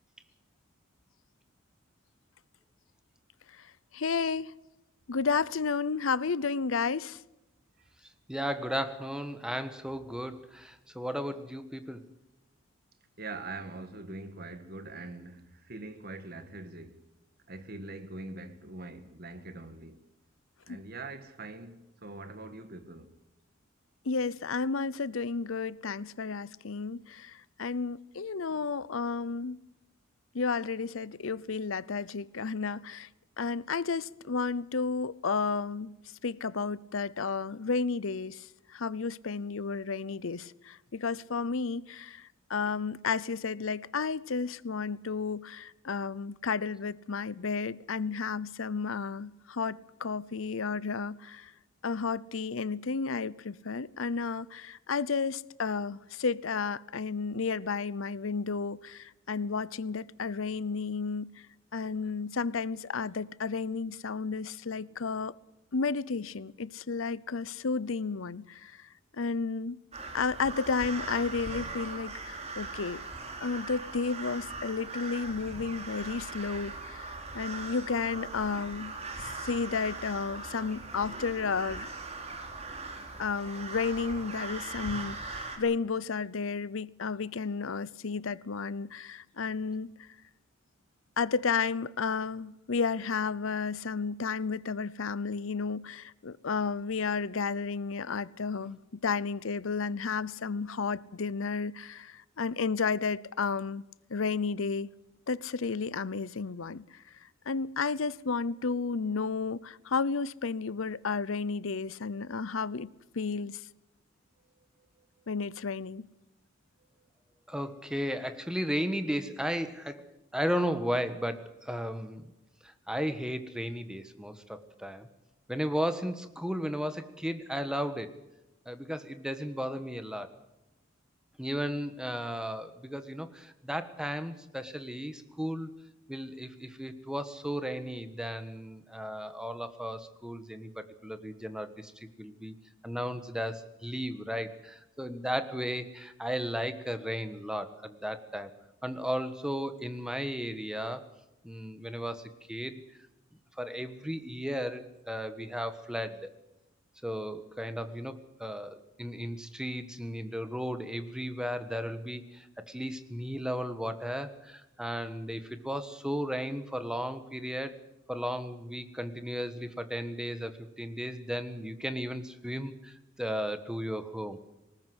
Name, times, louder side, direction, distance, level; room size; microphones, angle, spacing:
voice 1, 3.5-4.5 5.1-7.2 20.7-20.8 24.0-29.6 30.3-33.1 33.4-36.0 36.2-51.5 51.8-61.3 61.7-65.3 65.7-69.8 70.1-73.0 73.4-81.9 83.2-90.1 91.2-103.8 104.1-104.9 105.3-107.0 107.5-113.7 115.3-116.1, left 5 dB, 85° left, 0.7 m, -32 dB
voice 2, 8.3-12.0 117.5-120.1 120.3-122.3 122.6-125.1 125.5-128.2 128.6-130.3 131.4-135.7 136.1-142.5 142.8-148.5 148.8-151.0 151.4-152.8 153.6-156.3 157.0-167.7 168.1-174.4, equal, 5° right, 1.4 m, -35 dB
voice 3, 13.2-17.0 17.5-20.0 20.7-23.2 79.4-79.5 82.2-83.2 115.0-115.3, right 2 dB, 50° right, 1.8 m, -44 dB
sound 1, 69.9-85.6, right 3 dB, 30° right, 3.5 m, -40 dB
20.0 x 19.0 x 7.9 m
head